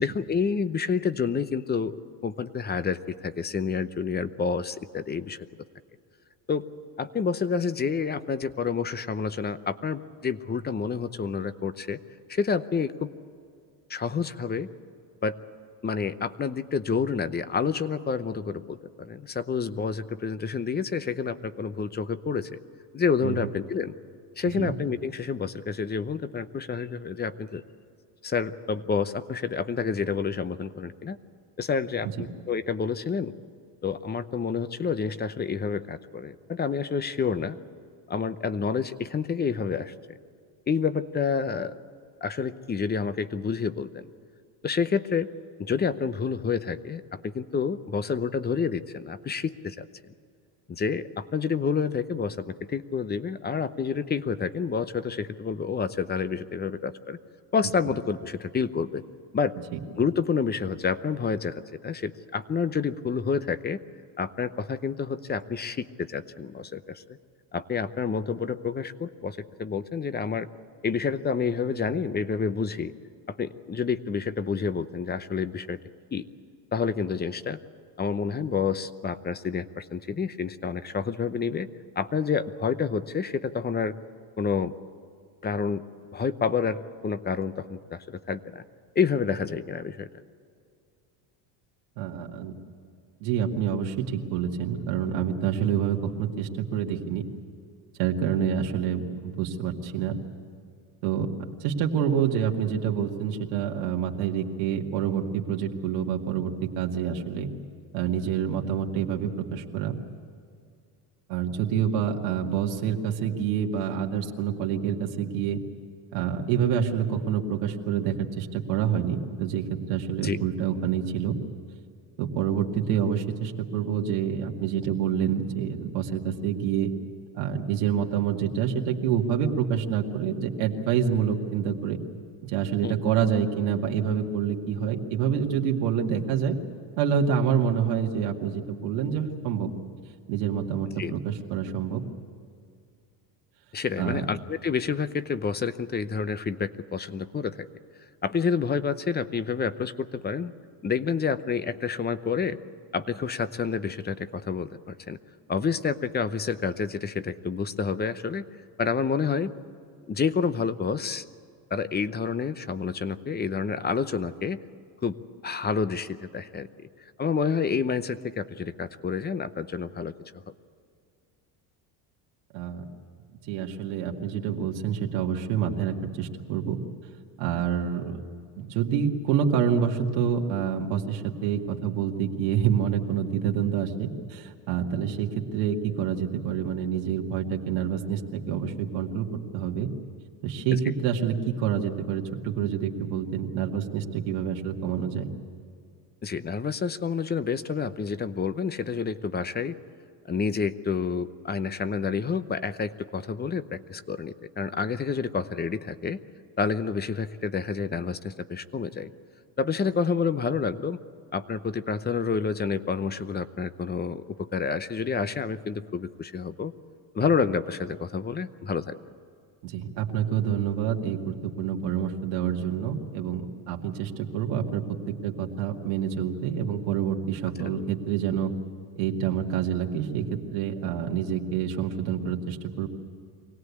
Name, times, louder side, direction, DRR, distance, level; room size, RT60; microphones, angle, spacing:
voice 1, 0.0-5.5 6.5-6.7 7.0-12.0 12.3-13.1 13.9-14.7 15.2-15.4 15.8-22.6 22.9-23.9 24.4-27.6 28.2-31.2 31.6-33.3 33.8-37.6 38.1-40.2 40.7-41.8 42.2-44.1 44.6-45.3 45.6-49.9 50.7-57.2 57.5-59.0 59.3-59.5 60.0-63.8 64.2-67.0 67.5-70.5 70.8-72.9 73.3-75.8 76.1-76.2 76.7-77.6 78.0-81.7 82.0-84.0 84.4-84.7 85.4-85.8 86.1-88.6 89.0-90.1 120.2-120.4 132.8-132.9 141.0-141.1 143.7-147.6 148.2-150.5 150.8-152.6 152.9-155.2 155.5-158.4 158.8-159.5 160.1-161.2 161.7-164.6 165.0-166.7 167.2-170.1 190.7-190.8 196.2-199.8 200.3-206.2 206.6-209.1 209.6-211.0 211.3-214.2 214.5-216.7 217.1-219.0, left 6 dB, 20° left, 14 dB, 0.8 m, -29 dB
voice 2, 92.0-92.5 93.2-97.3 98.0-100.2 101.0-101.3 101.6-107.5 107.9-109.9 111.3-115.6 116.1-121.4 122.2-126.9 127.3-132.0 132.4-136.6 137.0-139.7 140.3-142.0 144.0-144.2 172.5-172.8 173.4-176.8 177.4-178.2 178.6-189.3 189.5-189.9 190.4-195.3 219.6-228.5 229.0-232.9, right 8 dB, 85° right, 1 dB, 2.3 m, -27 dB
24.0 x 17.5 x 8.4 m, 2.3 s
supercardioid pair, 110°, 47 cm